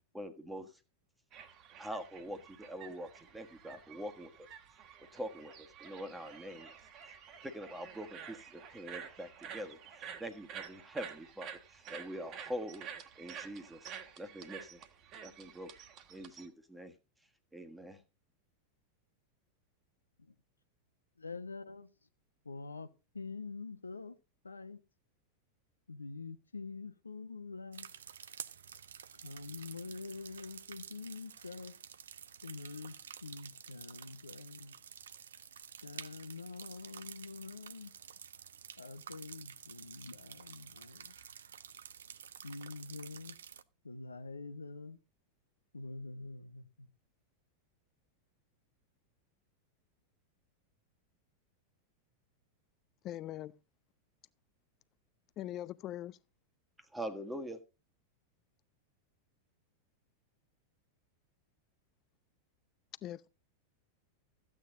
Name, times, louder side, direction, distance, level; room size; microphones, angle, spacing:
voice 1, 0.1-0.7 1.8-4.5 5.1-6.7 7.0-7.2 7.4-12.9 13.1-13.9 14.2-14.8 15.2-15.7 16.1-16.9 17.5-18.0 56.8-57.6, equal, 5° right, 1.5 m, -44 dB
sound 1, 1.3-16.5, right 8 dB, 35° right, 1.6 m, -50 dB
voice 2, 21.2-21.9 22.4-22.9 23.1-24.2 24.4-24.8 25.9-27.9 29.2-31.7 32.4-34.7 35.8-37.9 38.8-41.1 42.4-43.4 43.8-45.0 45.7-46.9, left 3 dB, 80° left, 1.1 m, -46 dB
sound 2, 27.7-43.6, right 8 dB, 65° right, 0.6 m, -51 dB
voice 3, 53.0-53.5 55.4-56.2 63.0-63.3, left 13 dB, 35° left, 0.6 m, -41 dB
14.5 x 8.9 x 3.8 m
figure-of-eight pair, 90°, 0 cm